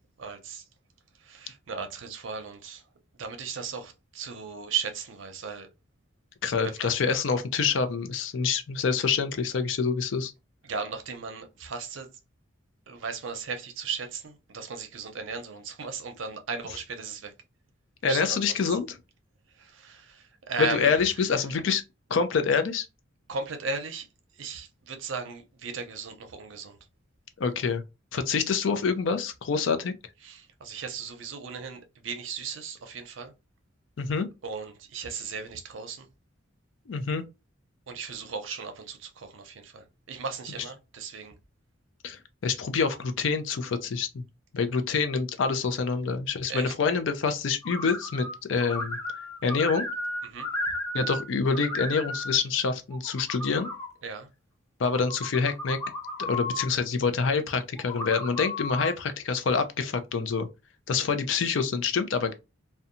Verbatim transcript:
als eine Art Ritual und damit ich das auch zu schätzen weiß, weil Greif, dass wir Essen auf dem Tisch haben, ist nicht selbstverständlich, sage ich dir so, wie es ist. ja, nachdem man fastet, weiß man das heftig zu schätzen, dass man sich gesund ernähren soll und sowas und dann eine Woche später ist es weg. Ernährst du dich gesund? Wenn du Ähm, ehrlich bist, also wirklich komplett ehrlich? komplett ehrlich, ich würde sagen, weder gesund noch ungesund. Okay. Verzichtest du auf irgendwas? Großartig? Also ich esse sowieso ohnehin wenig Süßes, auf jeden Fall. Mhm. Und ich esse sehr wenig draußen. Mhm. Und ich versuche auch schon ab und zu zu kochen, auf jeden Fall. Ich mache es nicht Ich, immer, deswegen. ich probiere auf Gluten zu verzichten. Weil Gluten nimmt alles auseinander. Ich weiß, meine Echt? Freundin befasst sich übelst mit ähm, Ernährung. Mhm. Die hat auch überlegt, Ernährungswissenschaften zu studieren. Ja. War aber dann zu viel Hackmack. Oder beziehungsweise sie wollte Heilpraktikerin werden. Man denkt immer, Heilpraktiker ist voll abgefuckt und so. Dass voll die Psychos sind, stimmt aber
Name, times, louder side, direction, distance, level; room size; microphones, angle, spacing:
voice 1, 0.2-0.6 1.2-2.8 3.2-5.7 6.6-7.0 10.6-12.1 12.9-17.3 18.1-18.3 18.7-18.8 19.5-21.3 23.3-24.1 24.3-26.8 30.2-33.3 34.4-36.1 37.9-41.4 46.5-46.7 50.2-50.5 54.0-54.3, right 5 dB, 70° right, 0.6 m, -36 dB
voice 2, 6.4-10.3 18.0-18.9 20.6-21.8 22.1-22.9 27.4-27.8 28.1-29.9 34.0-34.3 36.9-37.2 42.0-44.2 44.5-49.0 49.4-49.9 50.9-53.7 54.8-55.8 56.2-60.5 60.9-62.3, left 5 dB, 65° left, 0.4 m, -26 dB
sound 1, 47.6-48.3 48.6-51.2 51.5-52.4 52.9-53.9 54.8-56.7 57.8-58.9, left 1 dB, 15° left, 0.7 m, -34 dB
2.7 x 2.2 x 2.5 m
head